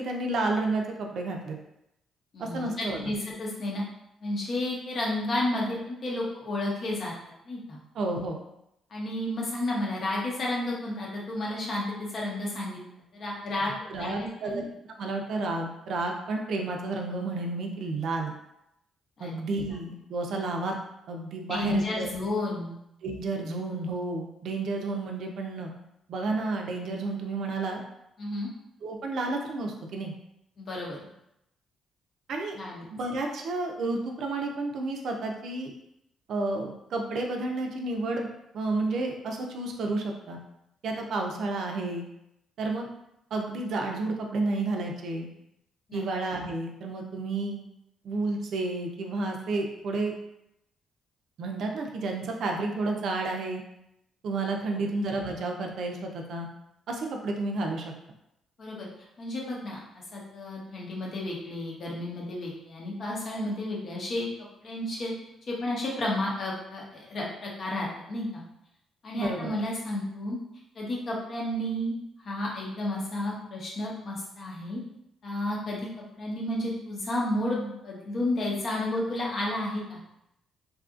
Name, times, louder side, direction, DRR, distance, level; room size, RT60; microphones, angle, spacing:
voice 1, 0.0-1.6 2.4-3.1 8.0-8.4 13.6-14.6 15.0-18.3 19.2-20.8 21.1-22.1 23.0-25.7 26.1-27.8 28.8-30.1 32.3-32.6 32.9-35.7 36.3-38.3 38.5-40.4 40.8-42.1 42.6-42.9 43.3-45.3 45.9-47.6 48.0-50.1 51.4-53.6 54.2-56.5 56.9-57.9 69.1-69.5, right 2 dB, 65° right, 2 dB, 0.4 m, -31 dB
voice 2, 2.3-3.8 4.2-7.1 7.4-7.8 8.9-12.8 13.1-13.7 14.0-14.7 19.2-19.3 21.5-22.8 28.2-28.5 30.6-31.0 32.5-32.9 45.9-46.0 54.7-54.9 58.6-58.9 59.2-59.8 60.1-64.3 64.6-65.1 65.5-68.4 69.0-70.4 70.7-74.8 75.2-75.9 76.2-80.0, left 1 dB, 55° left, -3 dB, 0.9 m, -32 dB
2.7 x 2.5 x 2.4 m, 0.82 s
cardioid pair, 90°, 0 cm